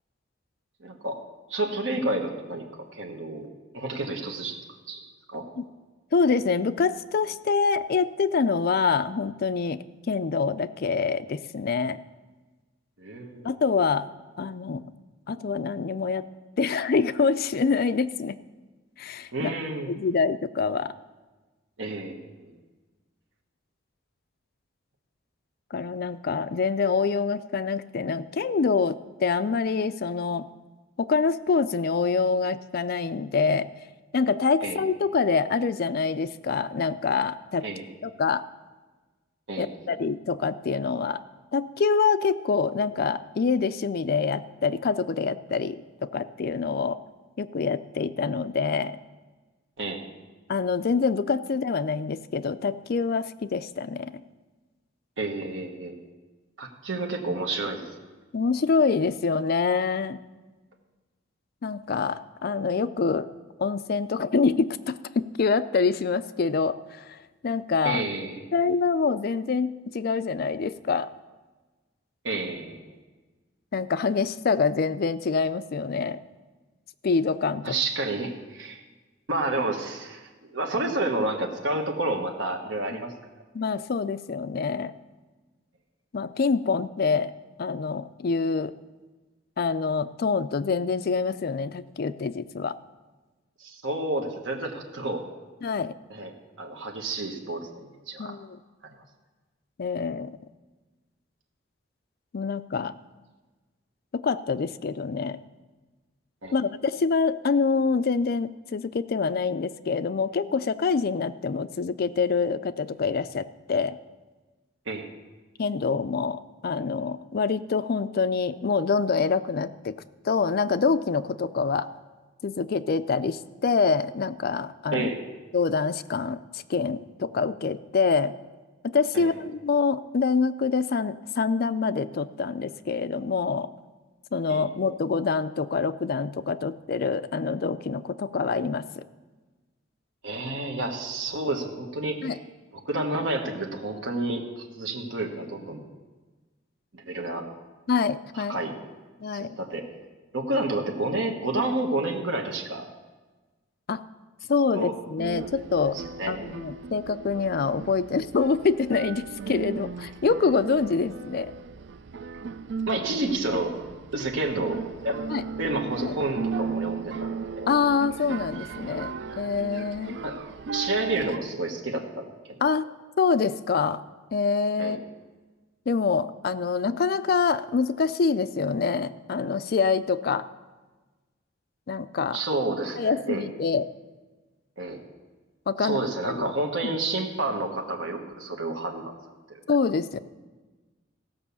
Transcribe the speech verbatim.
なんか、そ、それ以外だと何か剣道、本当剣道一筋って感じですか？そうですね。部活としてやってたのは、本当に剣道だけですね。うあとん。は、あの、あとは何にもやってないかもしれないですね。う学生時ん。代とかは。ええ。だからなんか全然応用が効かなくて、なんか剣道ってあんまりその他のスポーツに応用が効かないんで、なんか体育祭とええ。かであるじゃないですか。なんか卓球とええ。かやったえりとかっていうのは。卓球は結構なんか家で趣味でやったり、家族でやったりとかっていうのをよくやっていたので、え。えあの全然部活ではないんですけど、卓球は好きでしたね。え。ええ。卓球が結構面白いですよね。面白いですよね。なんか、あの、よく温泉とかに行くと卓球あったりしますけど、なんえか、時代え。はもう全然違うじゃないですか。ええ。なんか激しさが全然違いますよね。スピード感とか。確かに。まあでも、すまあ、それぞれのなんか使うところもまたいろいろありますからね。まあそうですよね。まあピンポンって、あの、いう、あの、トーンと全然違いますよね。卓球って実は。そうですね。全然もっと、はい。ね、あの、激しいスポーツのイメージはうん。ありますね。えー、もうなんか、良かったですけどね。まあえ私はあの全然続けてはないんですけれども、結構社会人になっても続けてる方とかいらっしゃって、え、え剣道もあの割と本当にもうどんどん偉くなっていくと、なんか同期の子とかは続けてたりして、なんかあえ、のえ教団士官試験とか受けて、え、私はえもう大学で さん, 段まで取ったんですけれども、そえ、のもっとご段とかろく段とか取ってるあの同期の子とかはいます。ええ、いや、そうです。本当に、はい。ろく段なな段やってくると本当に達人というか、どんどんレベルがはい。はい。高いですよ。だっはい。て、ろく段とかってごねん、ご段をごねんくらい確か、あ、そうですそね。ちょっうですよと、あね。の、正確には覚えてない、覚えてないですけれど、よくご存知ですね。まあ一時期その、世間道やはい。って、まあ本本とかも読んでたんで、ああ、そうなんですね。えー、まあ、試合見るのもすごい好きだったんだけど、あ、そうですか。えー、えでも、あの、なかなか難しいですよね。あの、試合とか、なんえ、か、そうですね。早すぎえて、え、ええ、わかんないそうですね。なんか本当に審判の方がよくそれを判断されてるそうですよ。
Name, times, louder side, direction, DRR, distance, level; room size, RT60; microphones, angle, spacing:
voice 1, 0.8-1.2 1.5-2.6 2.9-3.5 3.7-4.6 4.9-5.0 5.3-5.4 13.0-13.5 19.3-19.9 21.8-22.5 34.6-34.8 37.6-37.8 39.5-39.7 49.8-50.0 55.2-55.9 56.6-57.8 67.8-68.6 72.2-72.9 77.6-78.8 79.3-83.1 93.6-95.2 96.1-96.3 96.6-98.3 106.4-106.5 114.9-115.1 124.9-125.2 129.1-129.3 134.5-134.6 140.2-142.3 142.8-145.8 146.9-147.4 148.3-148.8 149.3-149.8 150.3-152.9 154.7-154.9 155.9-156.3 162.9-163.7 164.1-164.8 165.0-165.2 165.6-167.7 170.2-170.4 170.7-172.6 174.8-175.0 182.3-183.5 184.8-185.0 185.8-189.1 189.5-189.6, right 2 dB, 80° right, 2 dB, 1.4 m, -30 dB
voice 2, 6.1-9.8 10.1-12.0 13.4-14.1 14.4-14.8 15.3-16.2 16.6-18.4 19.0-19.5 19.9-20.9 25.7-30.5 31.0-33.7 34.1-37.7 38.0-38.4 39.6-41.2 41.5-45.8 46.0-47.0 47.4-49.0 50.5-54.2 58.3-60.2 61.6-63.3 63.6-67.0 67.4-68.0 68.5-71.1 73.7-76.2 77.0-77.7 82.9-83.0 83.5-84.9 86.1-87.3 87.6-88.7 89.6-92.8 95.6-95.9 98.2-98.6 99.8-100.3 102.3-102.9 104.1-105.4 106.5-114.0 115.6-120.0 120.2-121.9 122.4-125.1 125.5-128.3 128.9-133.7 134.3-139.0 142.2-142.4 147.9-148.6 149.2-149.5 153.9-154.0 154.5-156.0 156.3-161.5 165.3-165.4 166.0-166.1 167.7-170.2 172.6-172.8 173.2-174.0 174.3-175.0 175.9-180.5 181.9-182.4 183.0-183.8 185.7-186.0 186.3-186.5 186.8-187.0 189.7-190.2, left 5 dB, 55° left, 14 dB, 0.4 m, -25 dB
sound 1, 155.2-171.4, right 5 dB, 65° right, 0.4 m, -36 dB
16.0 x 5.4 x 7.0 m, 1.3 s
head